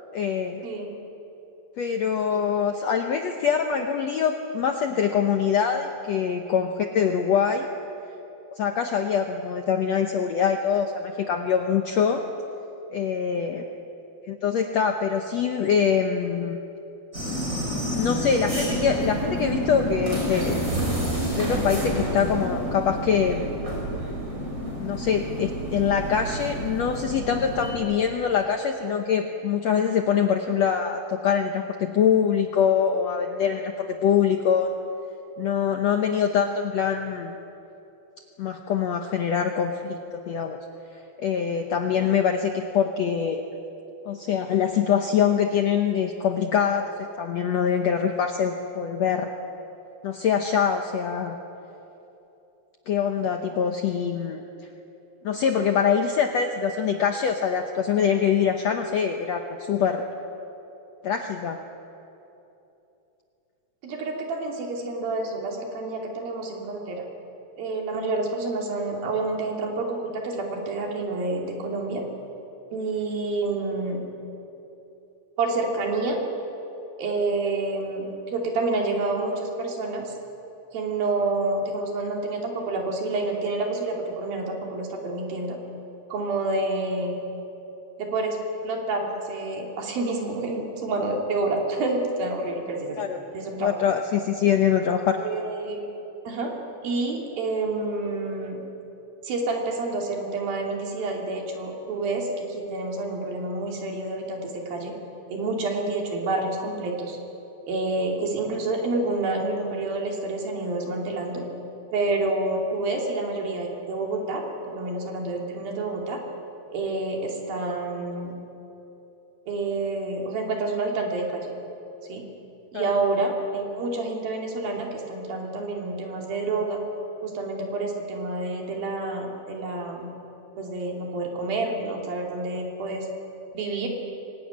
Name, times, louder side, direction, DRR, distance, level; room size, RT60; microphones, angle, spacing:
voice 1, 0.1-0.6 1.8-7.7 8.5-12.2 12.9-13.7 14.3-16.6 17.9-20.6 21.4-23.5 24.8-34.7 35.4-37.3 38.4-40.6 41.2-43.4 44.0-46.9 47.2-49.3 50.0-51.4 52.9-54.4 55.2-60.1 61.0-61.6 93.0-93.2 93.6-95.2 122.7-122.9, left 7 dB, 75° left, 5 dB, 1.6 m, -24 dB
sound 1, 17.1-27.8, right 1 dB, 20° right, 6.6 m, -29 dB
voice 2, 63.8-67.0 67.6-72.0 72.7-74.0 75.4-76.2 77.0-80.1 80.7-85.6 86.1-87.2 88.0-88.4 88.6-93.0 93.3-93.7 95.2-95.9 96.2-96.5 96.8-98.6 99.2-104.9 105.3-107.2 107.7-111.4 111.9-116.2 116.7-118.3 119.5-121.5 122.0-122.2 122.7-126.8 127.2-130.1 130.6-133.1 133.5-133.9, right 2 dB, 70° right, 0 dB, 4.7 m, -28 dB
24.0 x 18.5 x 9.7 m, 3.0 s
omnidirectional pair, 4.3 m